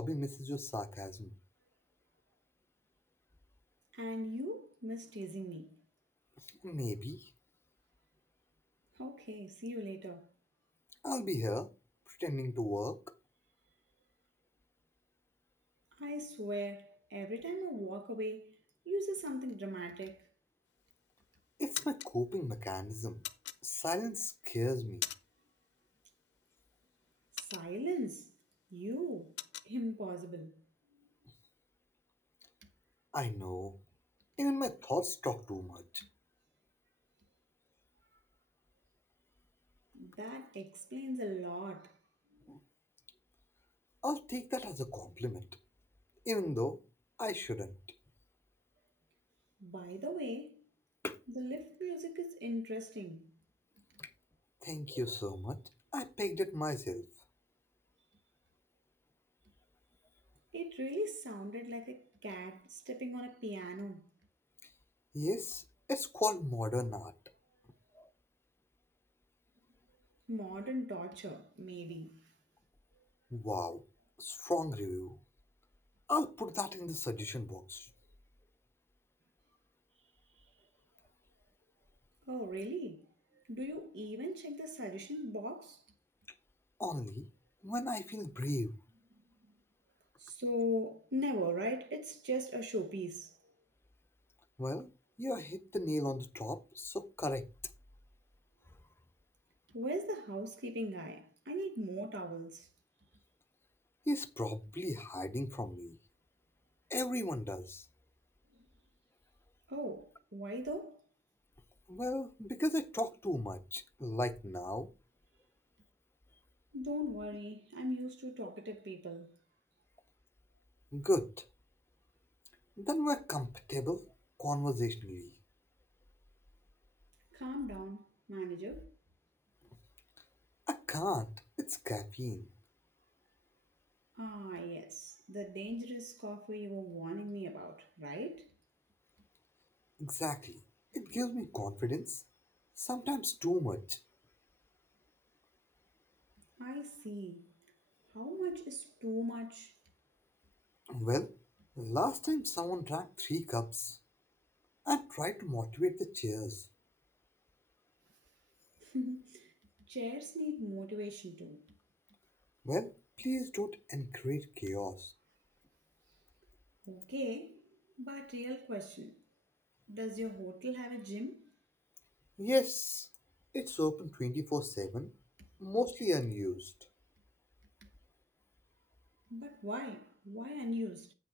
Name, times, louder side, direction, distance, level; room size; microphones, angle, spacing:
voice 1, 0.0-1.3 6.4-7.3 11.0-11.7 12.2-13.0 21.6-23.2 23.6-25.0 33.1-33.7 34.4-36.0 42.5-42.6 44.0-45.5 46.3-46.8 47.2-47.7 51.0-51.2 54.0-54.1 54.6-55.6 55.9-57.0 65.1-65.6 65.9-67.1 67.9-68.1 73.3-73.8 74.2-75.2 76.1-77.9 86.8-87.3 87.6-88.7 94.6-94.9 95.2-97.5 104.1-106.0 106.9-107.9 111.9-114.9 120.9-121.4 122.8-124.0 124.4-125.3 130.7-131.3 131.6-132.4 140.0-140.6 140.9-142.2 142.8-144.0 150.9-151.3 151.8-154.0 154.9-156.7 162.6-162.9 163.2-165.1 172.4-173.1 173.5-175.1 175.6-176.7, left 1 dB, 15° left, 0.6 m, -36 dB
voice 2, 3.9-5.8 8.9-10.3 16.0-18.6 18.8-20.3 27.5-28.3 28.7-29.3 29.6-30.5 39.9-42.0 42.3-42.4 49.6-50.6 51.3-53.3 60.5-64.0 70.3-72.2 82.3-83.1 83.5-85.8 90.2-93.4 99.7-102.7 109.7-111.0 116.7-119.3 127.3-128.9 134.1-138.5 146.6-147.5 148.1-149.7 158.8-159.5 159.9-161.7 166.9-167.7 168.0-169.2 169.9-171.4 179.3-181.1, equal, 85° right, 1.0 m, -40 dB
sound 1, 20.7-21.1 21.5-22.1 23.2-24.1 24.5-25.5 25.8-26.0 26.4-28.1 28.5-28.7 28.9-29.7, left 13 dB, 85° left, 0.6 m, -42 dB
8.5 x 6.1 x 4.4 m
head